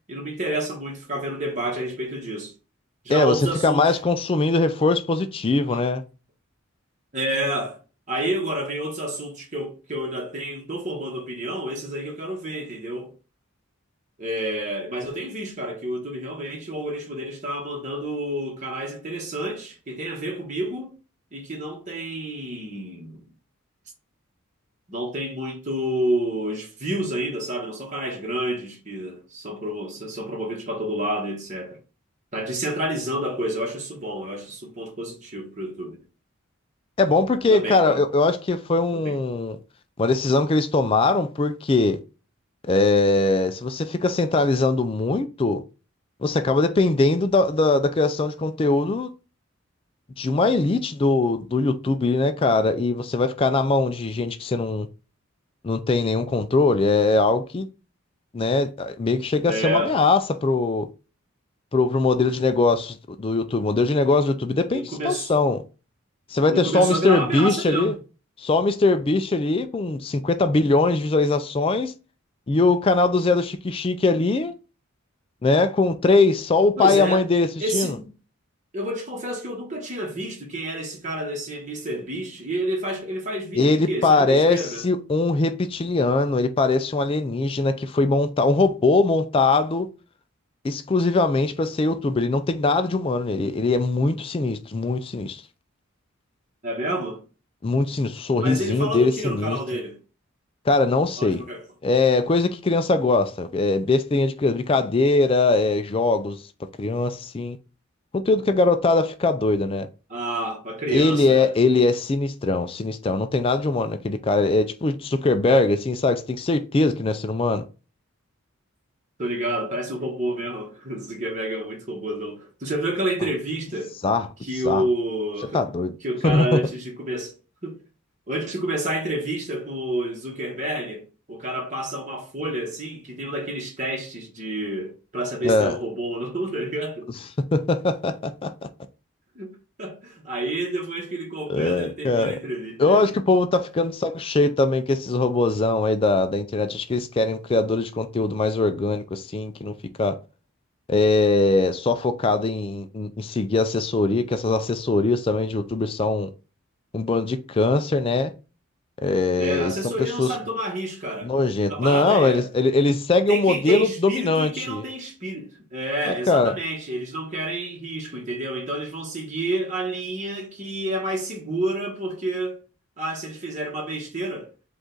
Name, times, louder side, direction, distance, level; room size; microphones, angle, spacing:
voice 1, 0.1-2.5 3.0-4.0 5.7-5.8 7.1-7.8 8.1-13.1 14.2-20.9 21.3-23.2 24.9-31.8 32.3-36.0 37.5-38.0 38.9-39.2 51.9-52.0 59.5-60.0 64.7-65.3 66.5-68.0 76.8-77.2 77.6-78.1 78.7-84.8 96.6-97.2 98.4-100.0 101.2-101.6 110.1-111.5 119.2-123.9 124.4-125.7 126.0-127.3 127.6-127.8 128.3-137.1 139.3-143.1 159.4-161.3 161.7-162.5 163.3-172.6 173.0-174.5, right 1 dB, 35° right, 1.1 m, -29 dB
voice 2, 3.1-6.0 37.0-39.6 40.0-42.0 42.7-45.6 46.2-49.1 50.2-54.9 55.6-57.7 58.3-60.9 61.7-65.6 66.3-67.9 68.4-71.9 72.5-74.5 75.4-77.5 77.7-77.9 83.5-89.9 90.6-95.4 97.6-99.6 100.7-101.4 101.8-106.4 106.8-107.6 108.1-109.9 110.9-117.7 124.0-124.3 124.6-124.8 125.5-125.9 126.2-126.6 135.4-135.8 137.5-138.5 141.5-142.4 142.8-149.7 150.0-150.2 150.9-156.3 156.9-158.3 159.0-159.7 160.2-160.3 161.2-164.8 166.1-166.6, left 3 dB, 25° left, 0.3 m, -21 dB
5.0 x 2.5 x 3.8 m
head